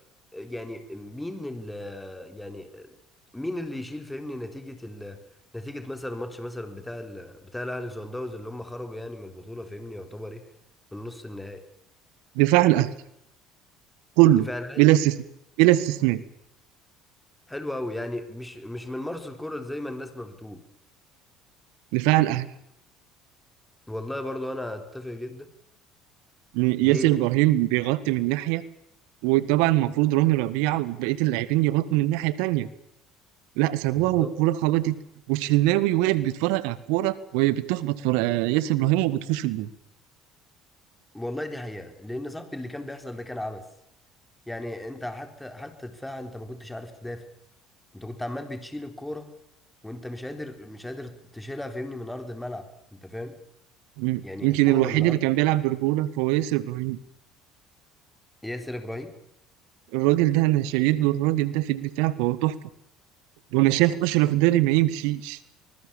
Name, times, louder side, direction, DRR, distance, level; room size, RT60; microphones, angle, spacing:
voice 1, 0.3-3.0 3.3-5.2 5.5-10.5 10.9-11.6 14.3-14.9 17.5-20.6 23.9-25.5 26.8-27.1 33.9-34.3 41.1-43.7 44.5-47.3 47.9-49.3 49.8-53.4 54.2-55.2 58.4-59.1, left 1 dB, 10° left, 7 dB, 4.0 m, -36 dB
voice 2, 12.3-12.9 14.2-14.5 14.8-15.1 15.6-16.2 21.9-22.5 26.5-28.6 29.2-32.7 33.6-34.9 35.3-39.7 54.0-57.0 59.9-62.5 63.5-65.4, right 16 dB, 70° right, 17 dB, 1.5 m, -22 dB
25.5 x 20.5 x 7.1 m, 0.77 s
hypercardioid pair, 65°, 0 cm